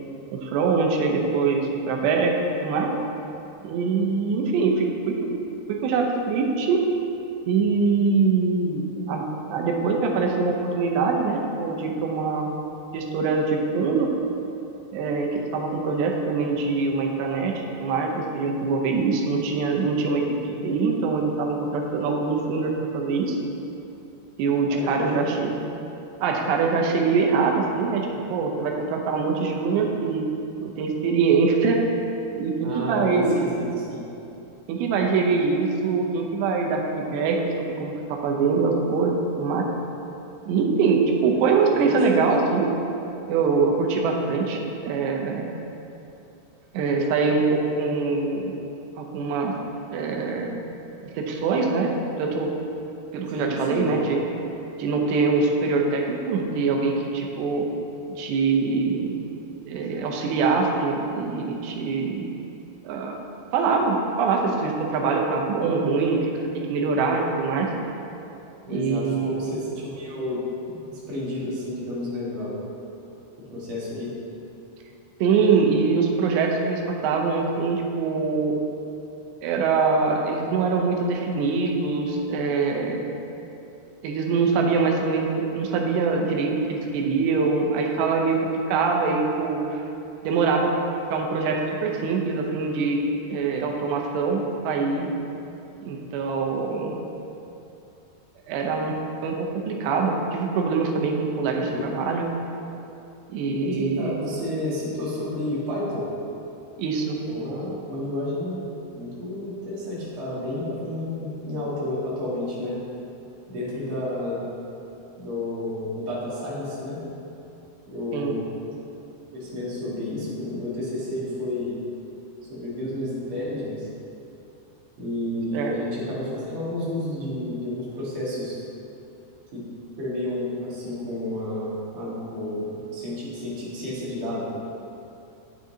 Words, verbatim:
em front, aí depois para back, tudo mais. E, enfim, fui, fui, fui com JavaScript e a, a depois me apareceu uma oportunidade, né, de ir para uma gestora de fundo, é, que estava com um projeto também de uma intranet, marcas que queriam desenvolver isso, não tinha, não tinha uma equipe de T I, então eles estavam contratando alguns funders para fazer isso. Eu de cara já achei, ah, de cara eu já achei meio errado, assim, né, tipo, pô, você vai contratar um monte de júnior que tem experiência. Quem que, ah, vai, quem que vai gerir isso, quem que vai dar feedback sobre como você está fazendo as coisas e tudo mais. E, enfim, tipo, foi uma experiência legal, assim, eu curti bastante. É, é, saiu com algumas é, decepções, né? Tanto pelo que eu já te falei, né? De, de não ter um superior técnico, não ter alguém que, tipo, te é, auxiliasse e te Falava, falava se vocês não trabalham para bom, ruim, tem que melhorar e tudo mais. Exato, você se sentiu meio desprendido, assim, digamos, né, do processo ali. Sim, e os projetos que eles passavam, assim, tipo, era, eles não eram muito definidos, é, eles não sabiam mais, não sabiam direito o que eles queriam, aí ficava meio complicado, aí tipo, demorava para ficar um projeto super simples, assim, de É, automação sair, então era um, um pouco complicado, tive problemas também com colegas de trabalho. E você citou sobre Python? Isso. Uma linguagem muito interessante, está bem em alta atualmente, né? Dentro da, do Data Science, né? Eu conhecimento sobre isso, o meu T C C foi sobre Business Intelligence e é. a gente acaba fazendo alguns usos de, de alguns processos que permeiam assim com a, a, a ciência, ciência de dados.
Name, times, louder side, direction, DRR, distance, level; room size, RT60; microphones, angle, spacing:
voice 1, 0.3-2.3 2.6-2.9 3.6-5.3 5.7-6.8 7.4-12.5 12.9-14.1 14.9-23.4 24.4-25.6 26.2-30.3 30.6-31.8 32.3-33.5 34.7-39.7 40.5-42.7 43.3-45.5 46.7-48.5 49.0-49.5 49.9-50.6 51.2-51.9 52.2-52.5 53.1-54.2 54.8-57.7 58.2-59.2 59.7-62.2 62.8-63.2 63.5-66.3 66.7-67.7 68.7-69.6 75.2-78.5 79.4-83.0 84.0-89.8 90.2-90.7 91.1-93.0 93.3-95.1 95.8-97.1 98.5-99.0 99.2-102.3 103.3-104.2 106.8-107.2 118.1-118.4 125.5-125.8, right 4 dB, 85° right, 1 dB, 2.9 m, -23 dB
voice 2, 24.7-25.3 32.6-34.0 41.8-42.3 53.3-54.0 68.7-69.6 69.9-70.4 70.7-72.6 73.5-74.1 101.6-101.9 103.6-106.1 107.2-108.6 108.9-112.7 113.5-114.4 115.2-117.0 117.9-118.5 119.3-121.8 122.5-123.9 125.0-128.6 129.5-129.6 130.0-134.4, left 1 dB, 50° right, -8 dB, 1.8 m, -31 dB
9.0 x 7.7 x 2.7 m, 2.8 s
omnidirectional pair, 5.0 m